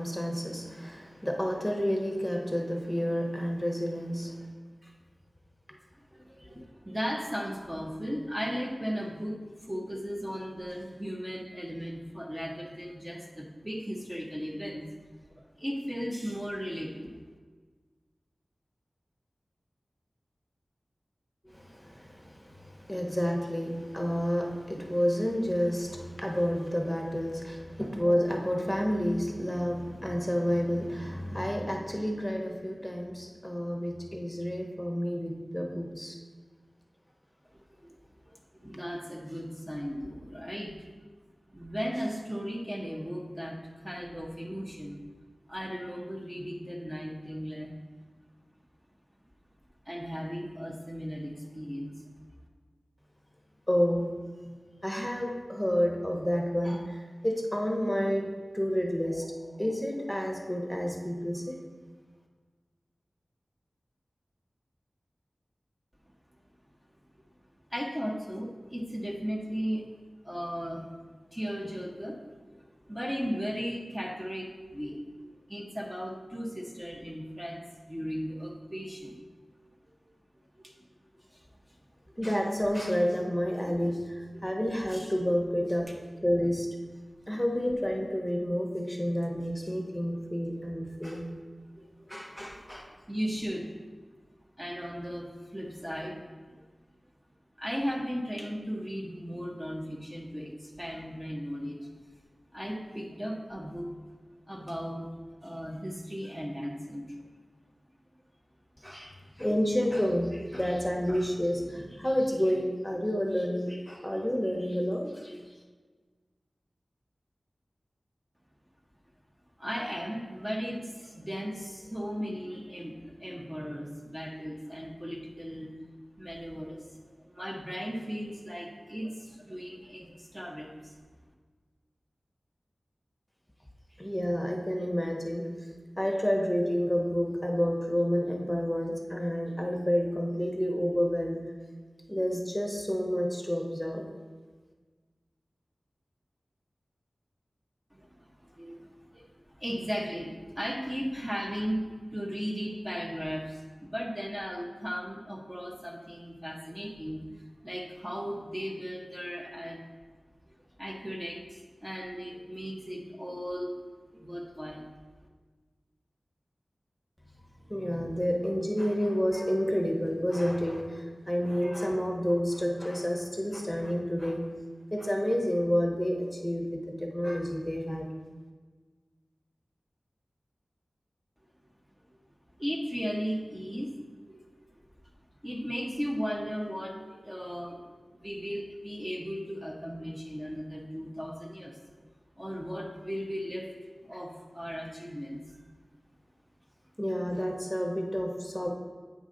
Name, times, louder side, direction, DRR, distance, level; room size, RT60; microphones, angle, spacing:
voice 1, 0.0-4.5 6.5-6.6 21.4-36.1 53.7-54.1 54.8-58.3 58.5-61.6 82.2-85.9 86.2-86.7 87.3-91.3 92.1-92.9 108.8-115.4 134.0-135.5 136.0-141.4 142.1-144.0 167.7-174.4 174.9-178.1 197.0-198.7, equal, 5° left, 1 dB, 1.0 m, -30 dB
voice 2, 6.1-14.9 15.4-17.2 37.8-38.0 38.5-40.7 41.5-45.0 45.5-47.7 49.9-52.1 67.7-69.8 70.2-70.9 71.3-72.2 72.6-79.2 80.6-80.7 81.3-81.4 84.3-84.5 90.9-91.1 91.7-92.1 93.1-93.8 94.6-96.2 96.5-96.6 97.6-101.9 102.5-103.9 104.5-105.1 105.4-107.3 119.6-125.7 126.2-130.9 147.9-149.2 149.6-159.8 160.5-163.7 164.1-164.9 182.6-183.9 184.3-184.4 185.4-187.8 188.2-191.8 192.4-193.7 194.0-195.6, equal, 20° right, -2 dB, 0.9 m, -36 dB
8.4 x 4.9 x 3.8 m, 1.4 s
wide cardioid pair, 55°, 0 cm